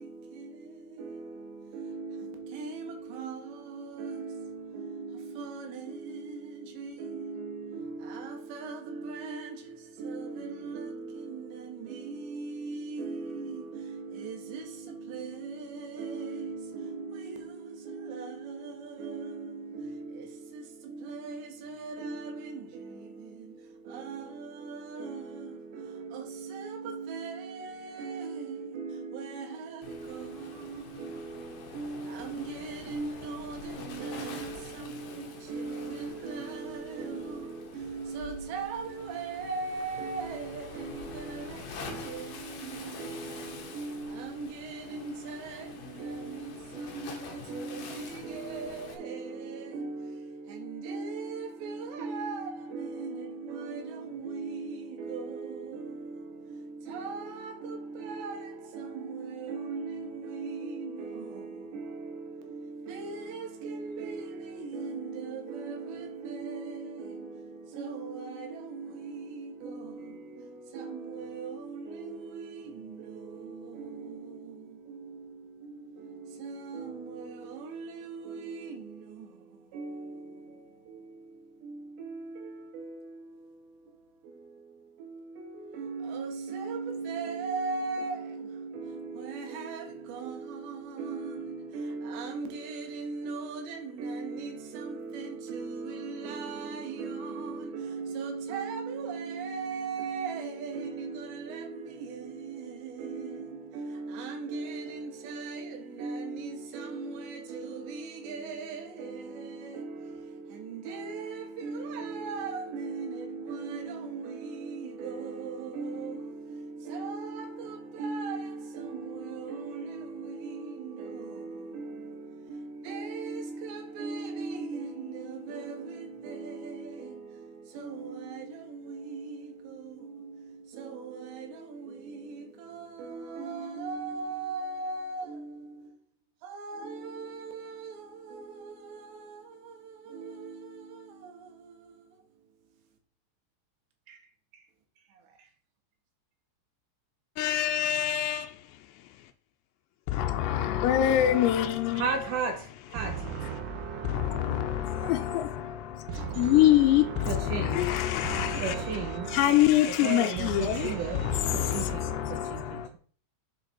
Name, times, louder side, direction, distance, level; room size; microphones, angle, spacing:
voice 1, 0.0-136.0 136.4-142.6 144.1-144.2 144.5-144.6 145.1-145.5 155.0-155.9 156.2-156.5, right 4 dB, 85° right, 3.6 m, -39 dB
Waves surf, 29.8-48.9, left 5 dB, 60° left, 2.9 m, -46 dB
voice 2, 147.4-148.5 150.1-152.1 154.1-162.9, left 12 dB, 90° left, 2.8 m, -26 dB
voice 3, 151.9-155.2 156.1-163.0, right 5 dB, 65° right, 2.2 m, -34 dB
7.7 x 6.5 x 4.5 m
omnidirectional pair, 4.9 m